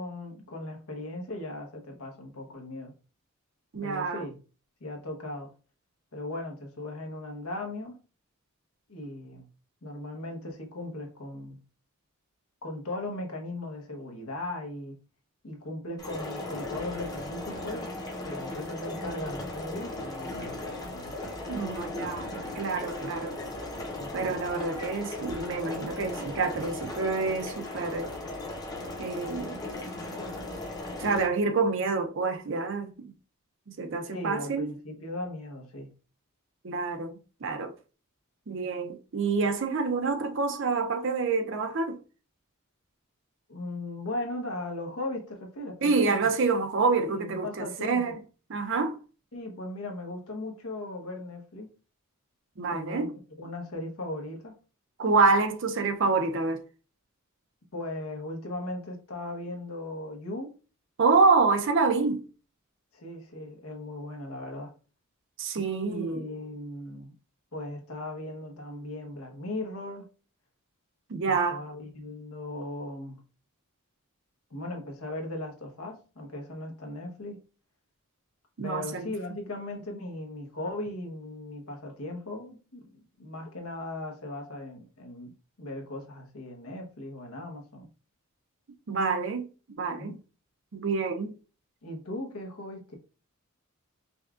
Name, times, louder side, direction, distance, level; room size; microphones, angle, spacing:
voice 1, 0.0-2.9 3.8-4.4 4.8-5.5 6.1-8.0 8.9-9.5 9.8-11.6 12.6-15.0 15.4-17.9 18.2-21.2 24.0-24.4 34.0-35.9 43.5-46.3 47.0-48.1 49.3-51.7 52.7-53.1 53.4-54.6 57.7-60.6 62.9-64.7 65.9-67.1 67.5-70.1 71.2-73.2 74.5-77.4 78.6-85.3 85.6-87.9 90.0-90.2 91.8-93.0, left 2 dB, 80° left, 1.0 m, -38 dB
voice 2, 3.7-4.2 21.5-23.4 24.1-28.1 29.0-29.6 31.0-33.1 33.8-34.7 36.6-37.7 38.5-42.0 45.8-48.2 48.5-49.0 52.6-53.1 55.0-56.6 61.0-62.2 65.4-66.2 71.1-71.6 78.6-79.1 88.9-89.5 89.8-90.2 90.7-91.4, right 4 dB, 55° right, 0.5 m, -27 dB
sound 1, 16.0-31.3, left 2 dB, 15° left, 0.8 m, -37 dB
5.3 x 2.3 x 2.4 m
head